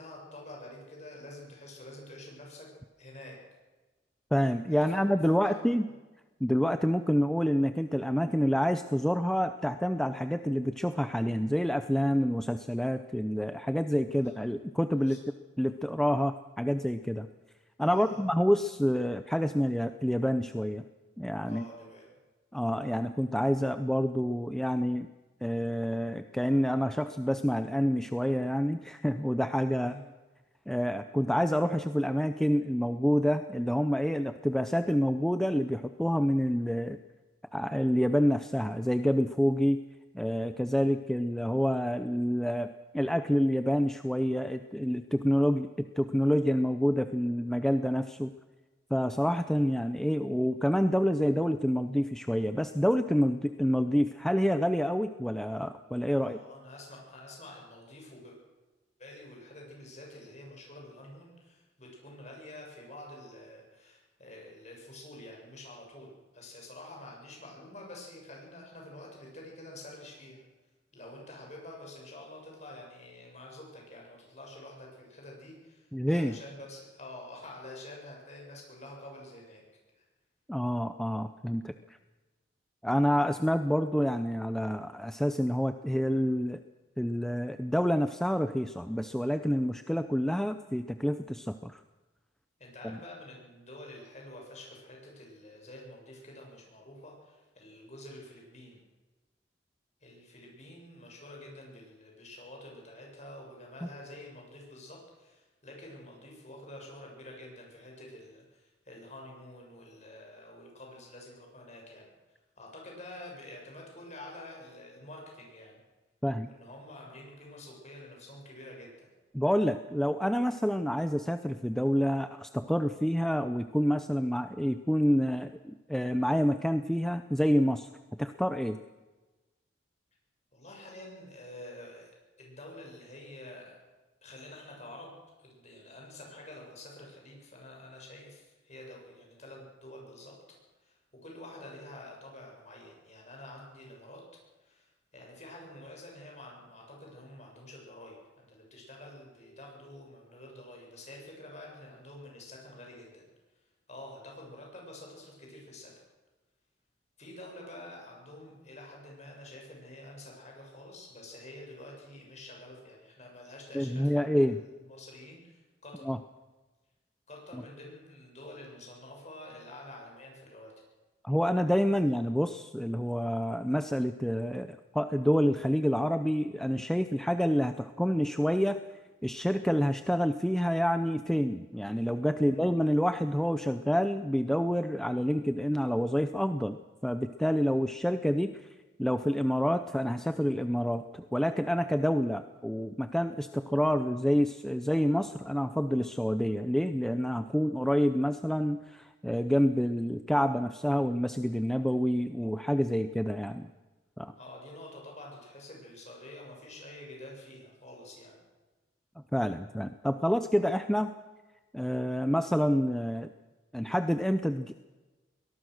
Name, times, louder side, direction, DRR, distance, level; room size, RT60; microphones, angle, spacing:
voice 1, 0.0-2.7 3.0-3.4 4.9-5.0 5.3-5.6 14.1-14.3 15.0-15.2 17.8-18.3 21.4-22.1 29.7-30.0 31.2-31.4 56.2-58.3 59.0-70.4 70.9-79.6 80.0-80.1 92.6-98.8 100.0-112.1 112.6-115.8 116.4-119.0 130.5-133.8 134.2-135.1 135.4-140.3 140.8-141.0 141.2-144.2 144.6-153.2 153.9-155.9 157.2-164.5 164.9-166.1 167.3-170.7 171.9-172.0 182.4-182.7 197.4-197.6 204.3-208.4, left 1 dB, 40° left, -1 dB, 6.9 m, -48 dB
voice 2, 4.3-5.9 6.4-15.2 15.6-17.3 17.8-20.8 21.2-21.6 22.5-25.1 25.4-29.9 30.7-37.0 37.5-39.8 40.1-48.3 48.9-56.4 75.9-76.3 80.5-81.7 82.8-86.6 87.0-91.8 116.2-116.5 119.3-127.9 128.2-128.8 163.7-164.6 166.1-166.2 171.2-178.8 179.2-186.8 187.0-188.7 189.0-203.7 204.2-204.3 209.3-211.1 211.7-213.3 213.7-214.8, equal, ahead, 9 dB, 0.5 m, -28 dB
22.5 x 18.5 x 6.4 m, 1.2 s
head